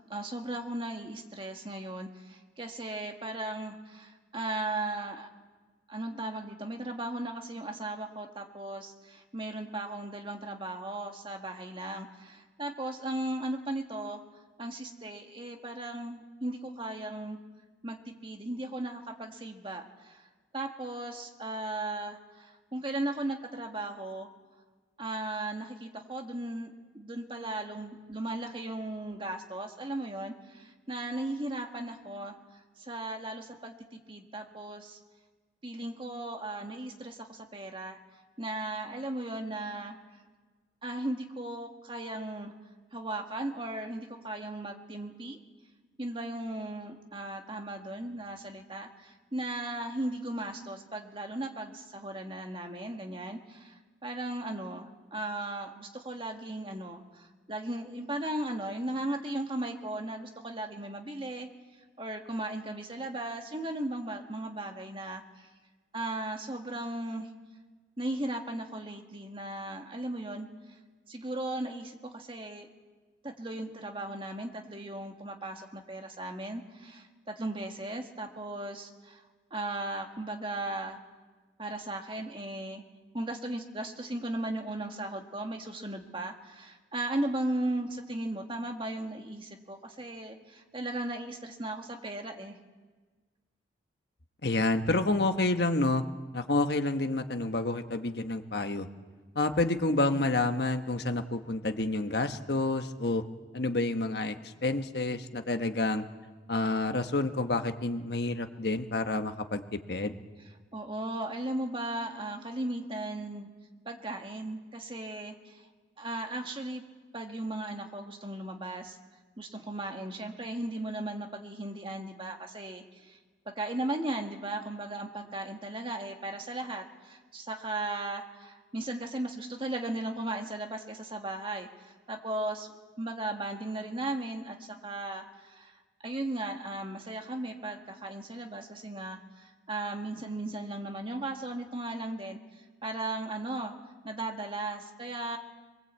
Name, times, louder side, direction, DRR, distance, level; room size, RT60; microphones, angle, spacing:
voice 1, 0.1-5.3 5.9-14.2 14.6-17.4 17.8-20.3 20.5-24.3 25.0-32.4 32.8-35.0 35.6-38.0 38.4-40.0 40.8-42.5 42.9-45.4 46.0-61.5 62.0-65.5 65.9-67.3 68.0-70.5 71.1-72.7 73.2-79.2 79.5-81.0 81.6-82.8 83.1-92.6 110.7-113.5 113.9-115.6 116.0-116.8 117.1-119.0 119.4-123.2 123.5-132.7 133.0-134.6 134.8-135.7 136.0-142.4 142.8-143.7 144.0-145.4, right 1 dB, 30° right, 3 dB, 1.8 m, -36 dB
voice 2, 94.4-96.0 96.3-98.9 99.3-103.2 103.5-104.4 104.6-106.0 106.5-110.1, left 2 dB, 60° left, 7 dB, 1.3 m, -29 dB
23.0 x 22.5 x 8.3 m, 1.4 s
head